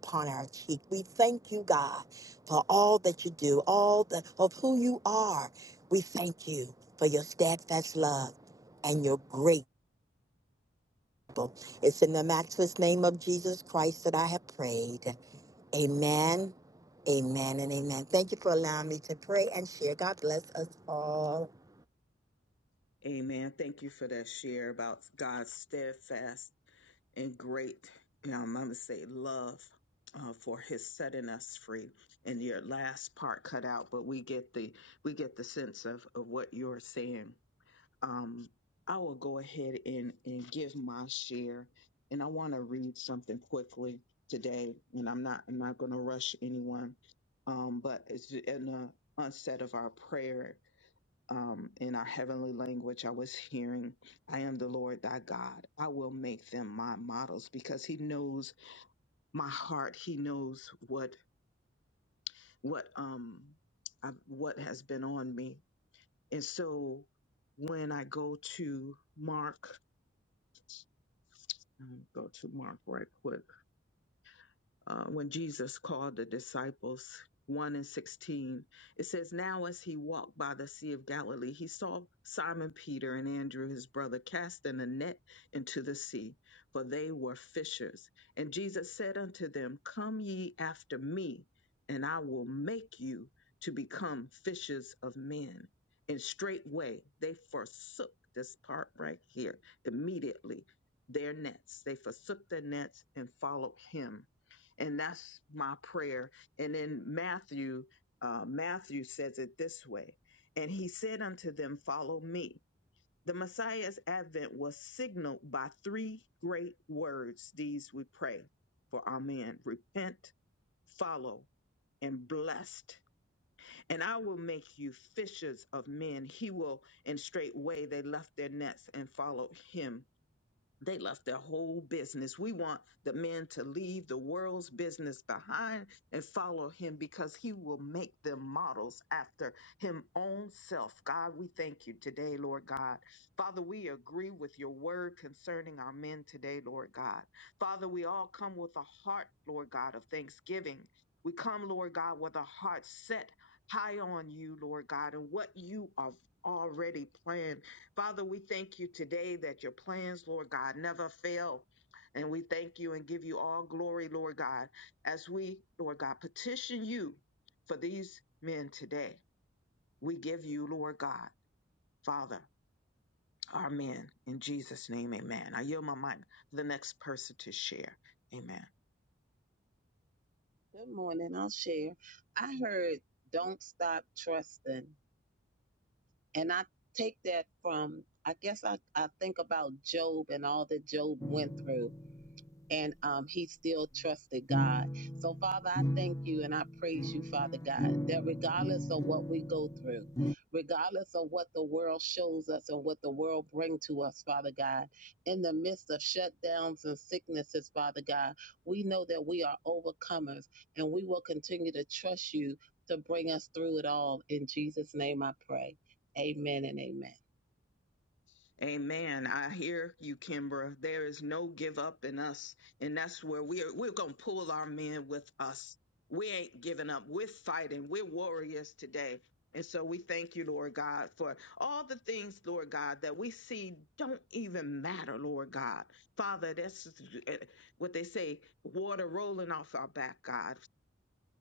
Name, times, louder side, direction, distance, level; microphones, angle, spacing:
voice 1, 0.0-6.7 7.0-8.3 8.8-9.6 11.4-15.4 15.7-16.5 17.0-21.5, right 2 dB, 20° right, 1.1 m, -30 dB
voice 2, 23.0-26.4 26.7-29.7 30.1-31.9 32.2-37.3 37.7-38.5 38.9-41.9 42.1-44.0 44.3-47.0 47.5-50.9 51.3-58.9 59.3-61.2 62.3-63.5 64.0-65.6 65.9-66.0 66.3-67.1 67.6-69.8 70.7-70.8 71.5-73.6 74.3-74.5 74.9-91.4 91.9-93.3 93.6-95.7 96.1-100.6 101.1-104.2 104.5-107.9 108.2-112.6 113.3-118.5 118.9-120.2 120.9-121.5 122.0-123.0 123.6-130.0 130.8-150.9 151.2-156.2 156.4-161.6 161.9-167.2 167.7-169.2 170.0-171.3 172.0-172.5 173.4-178.0 178.3-178.7 218.6-225.7 226.1-229.2 229.5-240.7, left 3 dB, 85° left, 2.2 m, -39 dB
voice 3, 180.7-183.0 183.3-184.9 186.3-186.7 186.9-191.9 192.7-212.6 212.9-215.7 216.1-217.1, right 2 dB, 45° right, 4.0 m, -35 dB
Acoustic Venezuelan Cuatro, 191.2-192.5 192.8-192.9 194.5-200.3, equal, 20° left, 2.4 m, -37 dB
head